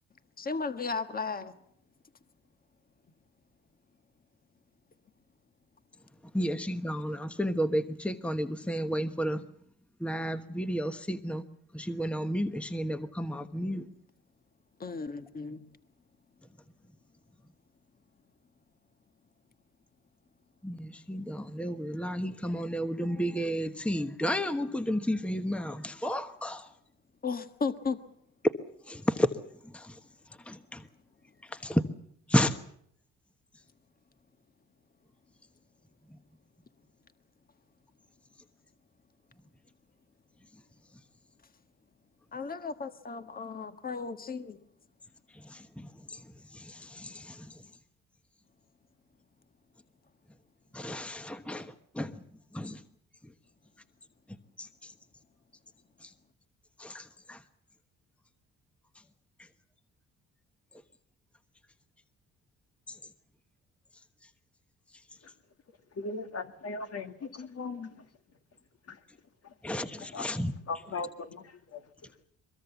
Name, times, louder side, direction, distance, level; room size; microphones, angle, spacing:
voice 1, 0.4-1.5 14.8-15.6 27.2-28.0 42.3-44.6, left 4 dB, 30° left, 1.5 m, -35 dB
voice 2, 6.3-9.4 10.0-11.4 11.7-13.9 20.6-26.7 28.9-29.4 29.6-30.0 30.5-30.9 31.5-31.8 32.3-32.6 45.4-46.2 46.5-47.6 50.7-52.2 52.5-52.8 54.6-54.9 56.0-56.1 56.8-57.4 69.6-70.5, equal, 5° left, 1.2 m, -32 dB
voice 3, 65.9-68.1 68.9-69.0 69.4-69.5 70.0-71.9, left 3 dB, 55° left, 2.2 m, -39 dB
23.0 x 22.0 x 7.1 m
cardioid pair, 90°, 30 cm